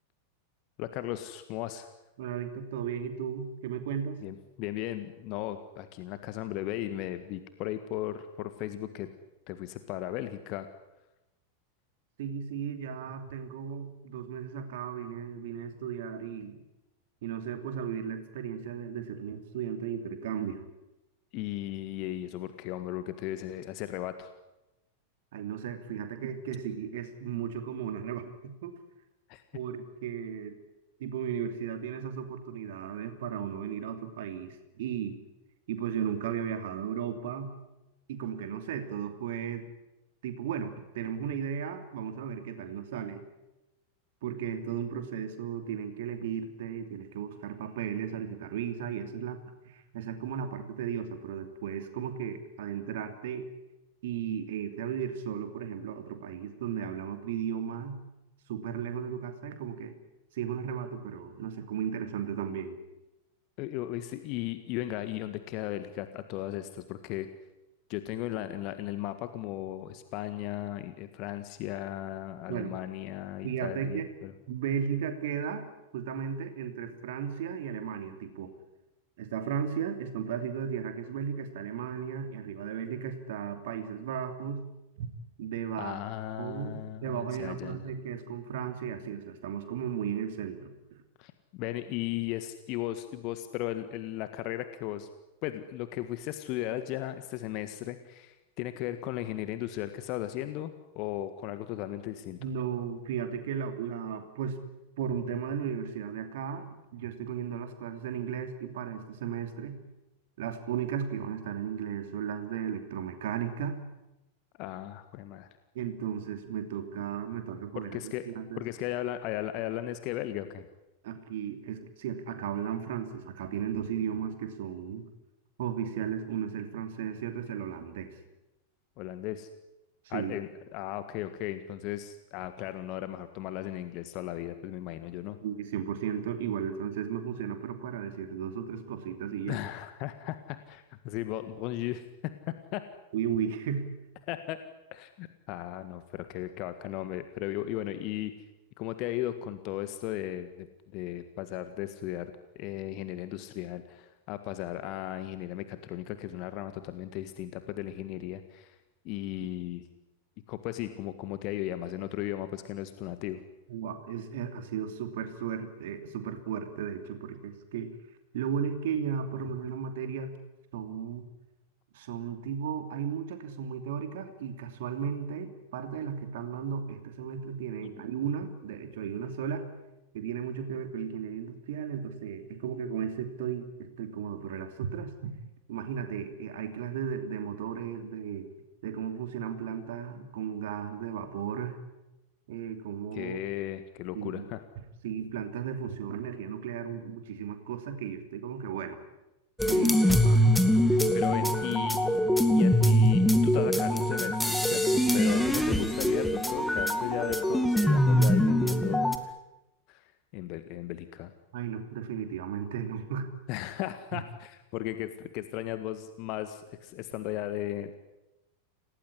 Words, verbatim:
Hola Carlos, ¿cómo vas? Bueno, Víctor, todo bien, ¿y tú qué me cuentas? Bien, bien, bien. No, aquí en la casa en breve y me vi por ahí por, por Facebook que te fuiste para Bélgica. Sí, sí, ya tengo dos meses acá, vine, vine a estudiar y, y no sé, pues a vivir la experiencia de, de ser un estudiante de intercambio. Y, y eso porque, hombre, porque te dio ese, ese rebato. Ay, no sé, fíjate que, que sí, es mucho como una nueva, porque tipo mi universidad tiene esas oportunidades para uno venir a otro país y, y pues yo nunca había viajado a Europa y como que no sé, todo fue tipo, bueno, tenemos una idea, vamos a ver qué tal nos sale. Porque es todo un proceso, tienen que elegirte, tienes que buscar papeles, solicitar visa y esa es la, esa es como la parte tediosa, pero después como que adentrarte y, e irte a vivir solo, por ejemplo, a otro país donde hablan otro idioma súper lejos de tu casa, es como que sí es un arrebato, pero no sé, es como interesante también. Eh, o- este, Y, y venga, ¿y dónde queda Bélgica a todas estas? Porque yo tengo en, la- en la- en el mapa como España, y- eh, Francia, Bueno, Alemania, fíjate Italia, pero que Bélgica queda justamente entre Francia y Alemania, tipo, está Francia, está un pedacito de tierra que es Bélgica, está Alemania, y arriba de Bélgica está Países Bajos, debajo, ah, debajo hay ya, una ya, parte ya. que es con Francia y así, o sea, estamos como muy en el centro. Ven, y es, y vos, y vos, pero el- el- la carrera que vos, pues lo que fuiste a estudiar allá este semestre, ¿tiene que ver con la ingeniería industrial que estabas haciendo o con algo totalmente distinto? No, fíjate que la, la- pues por un tema de la universidad de acá, yo estoy cogiendo las clases en inglés y para este semestre las únicas que van a estar en inglés son las de electromecánica, Ah, jue madre. entonces me toca, me toca coger Porque es esas que, porque es que clases. allá hablan, allá, allá hablan es que belga, ¿o qué? Aquí, es, sí, acá hablan francés, acá tienen dos idiomas que son oficiales, uno es el francés y otro es el holandés. Holandés. Ah, Sí. el- ah, ok, ok. Entonces, ah, claro, no era mejor tomarlas en inglés toda la vida, pues me imagino yo, ¿no? Y cien por ciento igual el francés me funciona, pero para decir dos o tres cositas y ya. Sí, bon- bonjour. Uy, uy. Ah, no, pero qué, qué bacano, me- pero y, y bueno, y, ¿y cómo te ha ido con todo esto de, de- de pasar de estudiar eh, ingeniería industrial a pasar a ingeniería mecatrónica, que es una rama totalmente distinta pues de la ingeniería? Y, y cómo, pues sí, cómo, cómo te ha ido, y además en otro idioma pues que no es tu nativo. Guau, es, eh, ha sido súper suerte, súper fuerte, de hecho, porque es que lo bueno es que ya por lo menos las materias son, son tipo, hay muchas que son muy teóricas y casualmente parte de las que están dando este semestre tienen, hay una, de hecho hay una sola, que tiene mucho que ver con la ingeniería industrial, entonces es como que con ese estoy, estoy cómodo, pero las otras, imagínate, eh, hay clases de, de motores, de, de cómo funcionan plantas con gas de vapor eh, como Qué, qué locura. sí, sí, plantas de fusión, energía nuclear, muchísimas cosas que yo estoy como que, bueno, Pero ven, y, y a ti, tú te vas a sacar un semestre, ¿cierto? Pero a ti no te gustaría de pronto quedarte ya de pronto estudiando allá y viviendo en, Bel- en Bélgica. ay no, definitivamente no. Porque qué, qué extrañas vos más ex- estando allá de...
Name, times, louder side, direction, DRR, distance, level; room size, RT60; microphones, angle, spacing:
voice 1, 0.8-1.9 4.2-9.1 9.5-10.7 21.3-24.3 29.3-29.4 63.6-67.3 67.9-74.3 85.8-87.9 91.2-95.1 95.4-102.4 114.6-115.5 117.7-118.3 118.5-120.7 129.0-129.5 130.1-135.4 139.5-142.0 142.7-142.8 144.3-144.6 144.9-148.3 148.8-150.7 150.9-158.8 159.0-159.9 160.5-163.4 177.8-177.9 193.1-194.6 200.9-202.0 202.5-209.3 209.9-211.3 213.5-217.9, left 14 dB, 40° left, 10 dB, 1.7 m, -36 dB
voice 2, 2.2-4.2 12.2-16.6 17.2-20.6 25.3-28.7 29.5-30.5 31.0-35.2 35.7-37.5 38.1-39.7 40.2-43.2 44.2-53.5 54.0-58.0 58.5-60.0 60.3-62.8 72.5-72.7 73.4-74.1 74.5-78.5 79.2-84.7 85.0-85.1 85.4-86.0 86.4-90.7 102.4-104.6 105.0-109.8 110.4-113.8 115.7-118.6 121.0-125.1 125.6-128.2 130.0-130.3 135.4-139.6 143.1-143.9 163.7-167.9 168.3-170.4 170.7-171.3 171.9-179.7 180.1-185.4 185.7-188.5 188.8-191.8 192.5-193.4 194.1-194.5 195.0-199.0 199.7-200.5 211.5-213.3 214.1-214.2, right 8 dB, 55° right, 7 dB, 2.9 m, -35 dB
sound 1, 199.6-209.2, equal, ahead, 2.1 m, -23 dB
28.0 x 18.5 x 10.0 m, 0.99 s
figure-of-eight pair, 90°, 0 cm